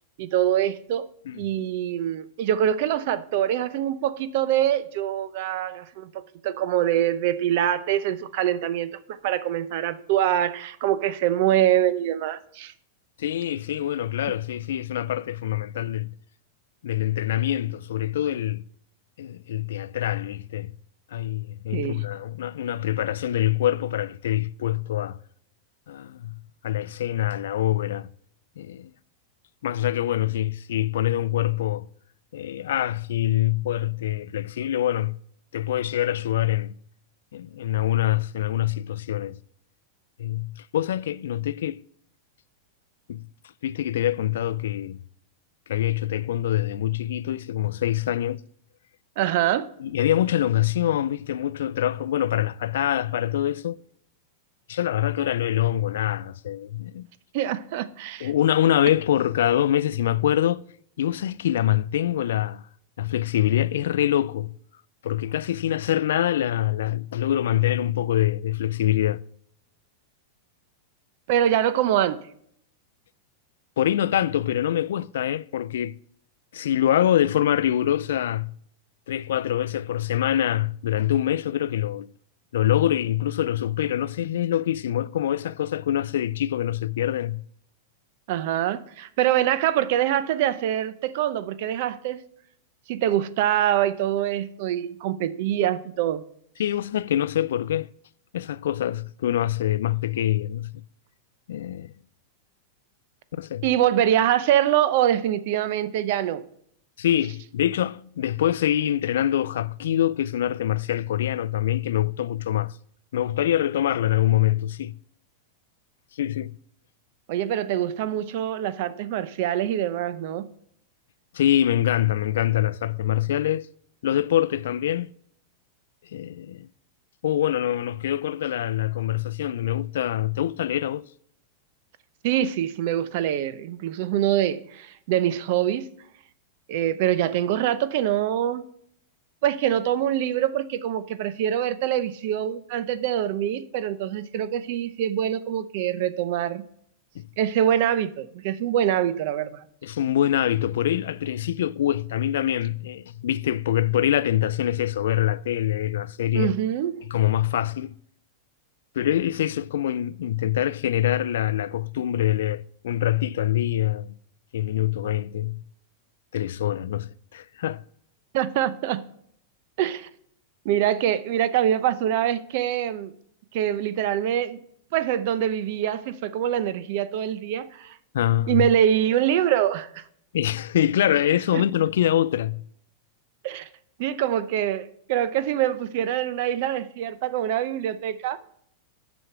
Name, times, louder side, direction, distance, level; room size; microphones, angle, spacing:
voice 1, 0.2-1.1 1.3-12.7 21.7-22.0 49.2-49.7 57.3-58.3 71.3-72.2 88.3-92.2 92.9-96.2 103.6-106.4 117.3-120.5 132.2-135.9 136.7-138.6 139.4-146.6 147.4-149.6 156.3-156.9 168.3-169.0 169.8-170.1 170.6-173.1 173.5-174.6 174.9-178.0 178.5-180.0 181.5-181.6 183.4-183.7 184.0-188.4, right 11 dB, 60° right, 0.6 m, -24 dB
voice 2, 13.2-16.1 16.8-18.6 19.2-20.7 21.1-25.2 25.9-26.4 26.6-28.1 28.6-28.9 29.6-31.9 32.3-35.2 35.5-36.7 37.3-39.4 40.2-41.8 43.1-43.3 43.6-45.0 45.7-48.4 49.8-53.8 54.7-57.1 58.2-60.7 61.0-62.7 63.0-64.5 65.0-69.2 73.8-75.9 76.5-78.6 79.1-82.1 82.5-87.4 96.6-97.9 98.3-100.8 101.5-101.9 103.3-103.7 107.0-112.8 113.1-115.0 116.1-116.6 121.3-123.7 124.0-125.1 126.0-126.7 127.2-131.1 147.1-147.3 149.8-156.5 157.0-157.9 158.9-164.1 164.5-165.6 166.3-167.8 178.1-178.7 180.3-182.6, left 12 dB, 80° left, 0.3 m, -24 dB
7.8 x 6.2 x 6.7 m
supercardioid pair, 140°, 0 cm